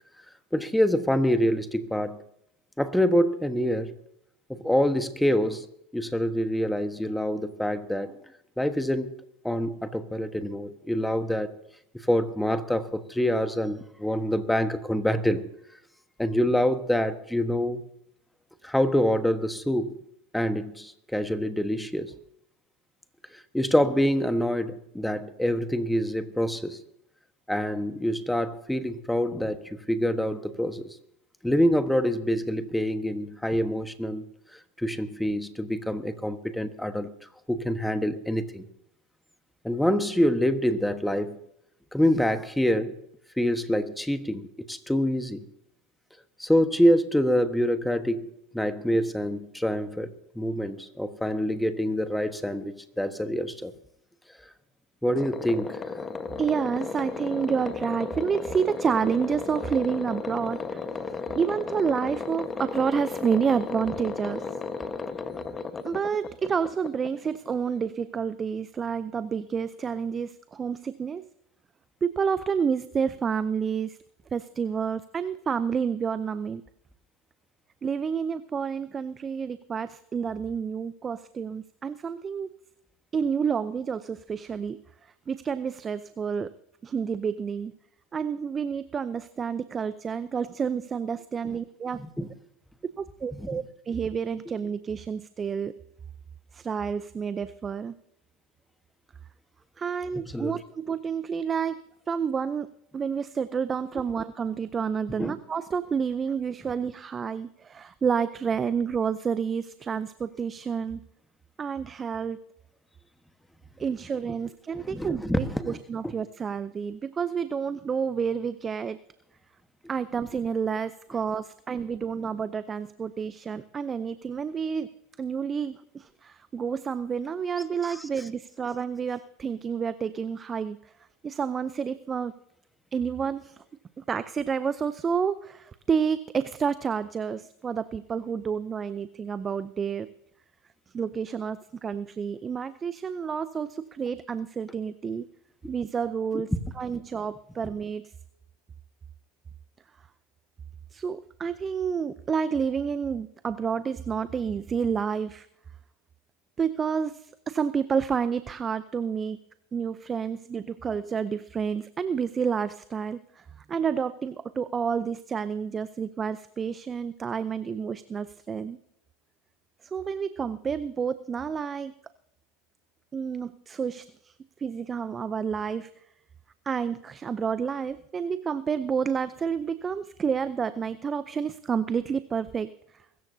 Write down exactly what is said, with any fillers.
But here's a funny, realistic part. After about an year of all this chaos, you suddenly realize you love the fact that life isn't on autopilot anymore. You love that you fought Martha for three hours and won the bank account battle. And you love that you know how to order the soup and it's casually delicious. You stop being annoyed that everything is a process and you start feeling proud that you figured out the process. Living abroad is basically paying in high emotional tuition fees to become a competent adult who can handle anything. And once you lived in that life, coming back here feels like cheating. It's too easy. So, cheers to the bureaucratic nightmares and triumphant moments of finally getting the right sandwich. That's the real stuff. What do you think? Yes, I think you're right. When we see the challenges of living abroad, even though life of abroad has many advantages, but it also brings its own difficulties. Like the biggest challenge is homesickness. People often miss their families, festivals, and family environment. Living in a foreign country requires learning new costumes and something a new language also especially, which can be stressful in the beginning. And we need to understand the culture and culture misunderstanding may occur because social behavior and communication style styles may differ. And most Absolutely. importantly, like from one when we settle down from one country to another, the cost of living usually high, like rent, groceries, transportation, and health insurance can take a big portion of your salary because we don't know where we get items in a less cost and we don't know about the transportation and anything when we newly go somewhere now we are be like very disturbed and we are thinking we are taking high. If someone said if uh, anyone taxi drivers also take extra charges for the people who don't know anything about their location or country. Immigration laws also create uncertainty. Visa rules and job permits. So I think like living in abroad is not a easy life because some people find it hard to make new friends due to culture difference and busy lifestyle. And adapting to all these challenges requires patience, time, and emotional strength. So when we compare both, na like mm, so physical our life and abroad life, when we compare both lifestyle, it becomes clear that neither option is completely perfect.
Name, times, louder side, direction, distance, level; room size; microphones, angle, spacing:
voice 1, 0.5-2.2 2.8-3.9 4.5-5.6 5.9-8.2 8.6-9.1 9.4-11.5 11.9-15.4 16.2-17.8 18.6-20.0 20.3-22.1 23.3-26.8 27.5-31.0 31.4-34.3 34.5-37.1 37.5-38.7 39.6-41.4 41.9-43.0 43.4-45.4 46.4-53.7 55.0-55.8 91.5-91.6 91.9-92.3 93.4-93.6 100.3-100.6 105.2-105.4 114.8-115.8 127.8-128.0 146.3-146.4, equal, 5° left, 1.3 m, -26 dB
sound 1, 55.2-67.8, left 4 dB, 25° left, 1.3 m, -34 dB
voice 2, 56.4-64.4 65.8-71.3 72.0-74.0 74.3-76.6 77.8-82.5 83.1-86.5 86.8-87.7 88.1-92.0 93.0-95.8 96.5-97.9 99.8-111.0 111.6-112.4 113.8-119.0 119.9-124.9 125.2-130.8 131.2-132.3 132.9-133.6 134.0-140.1 140.9-145.3 145.7-148.1 150.9-155.5 156.6-159.4 159.7-168.8 169.9-171.9 173.1-174.3 174.6-175.9 176.7-183.0, right 6 dB, 25° right, 0.6 m, -29 dB
23.0 x 14.0 x 2.8 m
hypercardioid pair, 90°, 0 cm